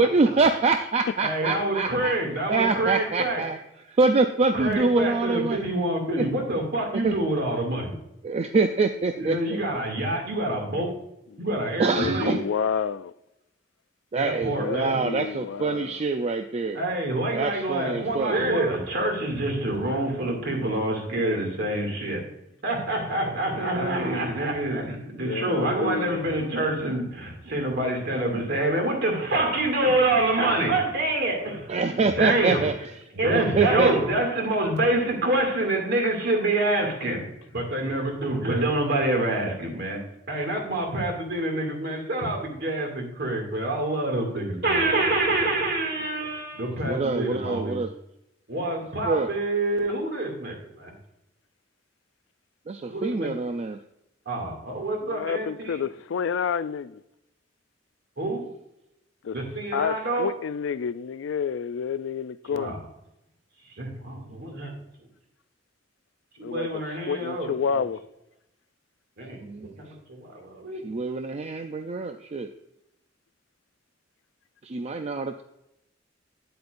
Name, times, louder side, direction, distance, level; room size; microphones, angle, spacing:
voice 1, 0.0-2.1 2.5-3.6 4.0-5.7 6.2-6.3 7.0-7.1 8.2-9.4 11.8-12.4 14.1-16.8 17.3-18.4 31.7-32.7 33.3-33.9 46.8-47.9 49.0-49.3 52.7-53.8 69.4-69.7 70.8-72.5 74.6-75.4, right 3 dB, 35° right, 0.4 m, -25 dB
voice 2, 1.2-3.4 4.5-7.9 9.2-10.9 11.4-12.4 14.2-15.0 16.7-22.2 22.6-32.7 33.1-37.3 37.5-40.0 40.3-47.8 48.5-50.9 52.9-53.3 54.3-55.8 58.2-58.5 59.3-60.3 62.5-62.8 63.8-64.7 66.4-67.8 69.2-70.9, right 2 dB, 60° right, 2.3 m, -26 dB
voice 3, 11.8-13.1 14.6-16.0 25.2-26.3 55.0-56.9 59.3-59.4 59.7-62.8 66.4-66.7 67.1-68.0, left 6 dB, 75° left, 0.4 m, -29 dB
9.6 x 7.9 x 2.6 m
head